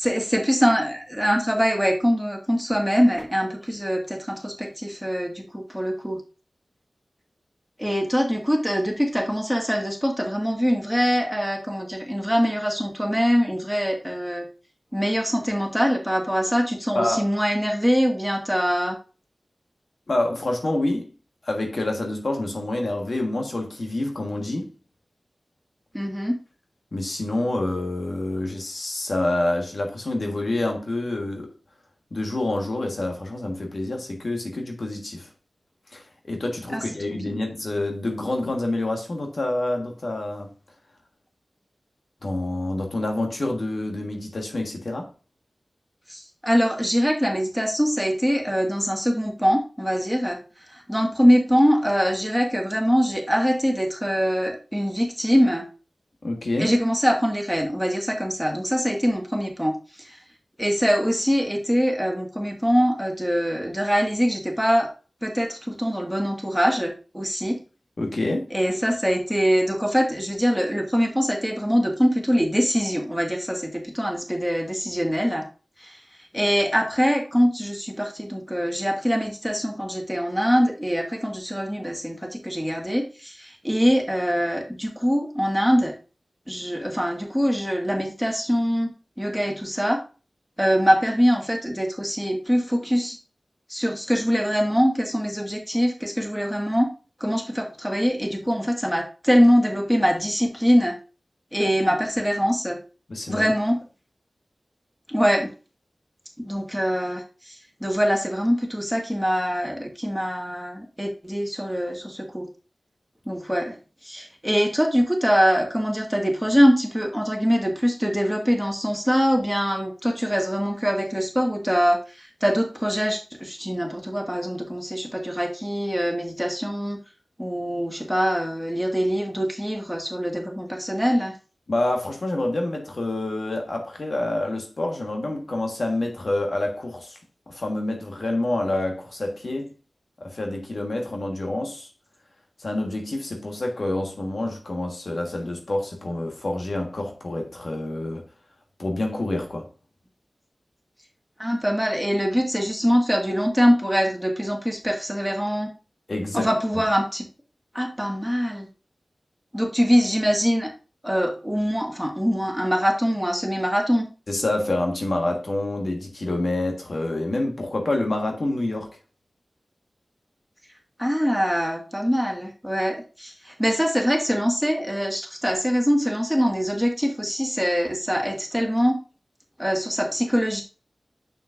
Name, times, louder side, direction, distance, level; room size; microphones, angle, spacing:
voice 1, 0.0-6.2 7.8-14.5 14.9-19.0 25.9-26.4 36.7-36.8 37.1-37.4 46.1-50.4 50.7-55.7 56.6-60.2 60.6-64.9 65.2-67.6 68.5-75.5 75.8-76.0 76.3-85.9 86.5-90.0 90.6-93.2 93.7-96.9 97.2-101.0 101.5-102.8 103.3-103.8 105.1-105.5 106.4-112.5 113.3-113.7 114.0-127.0 127.4-131.4 151.4-155.7 156.3-157.3 157.7-158.7 159.5-160.7 161.0-164.1 171.0-179.0 179.6-180.6, equal, ahead, 1.8 m, -23 dB
voice 2, 16.9-17.3 20.1-21.1 21.4-24.7 26.9-31.5 32.1-35.3 35.9-40.5 42.2-45.1 56.2-56.7 68.0-68.5 103.1-103.5 131.7-137.2 137.5-139.7 140.2-141.9 142.6-148.3 148.8-149.7 156.1-156.5 164.3-168.9, left 2 dB, 65° left, 1.4 m, -27 dB
6.9 x 6.3 x 2.5 m
wide cardioid pair, 60°, 0 cm